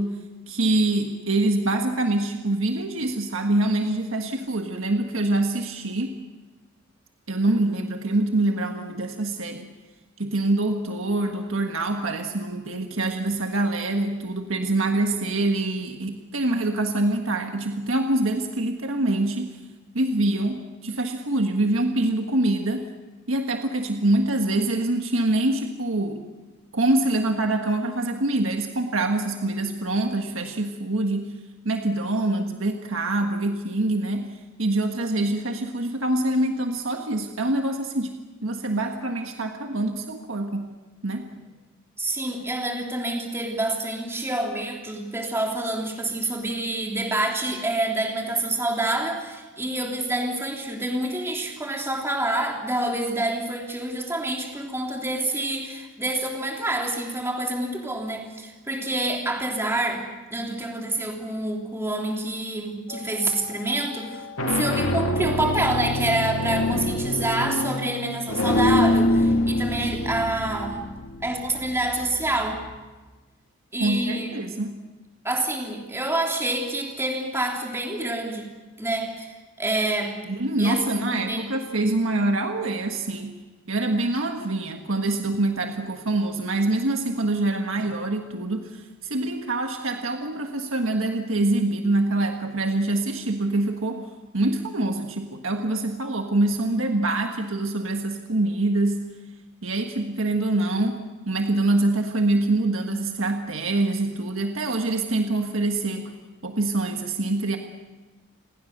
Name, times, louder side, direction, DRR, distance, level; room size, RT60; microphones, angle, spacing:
voice 1, 0.0-6.2 7.3-9.7 10.2-19.6 19.9-22.9 23.3-26.2 26.7-31.4 31.6-38.2 38.4-40.7 41.0-41.3 73.8-74.8 80.3-83.4 83.7-94.0 94.3-99.1 99.6-106.2 106.4-107.6, right 2 dB, 70° right, 4 dB, 1.6 m, -25 dB
voice 2, 42.0-70.8 71.2-72.6 73.7-74.3 75.2-78.5 78.8-80.2 80.6-80.8 81.2-81.4, right 2 dB, 10° right, 1 dB, 3.3 m, -27 dB
sound 1, 62.9-63.3 64.1-72.8, left 1 dB, 75° left, 2.2 m, -25 dB
29.0 x 21.5 x 6.7 m, 1.3 s
head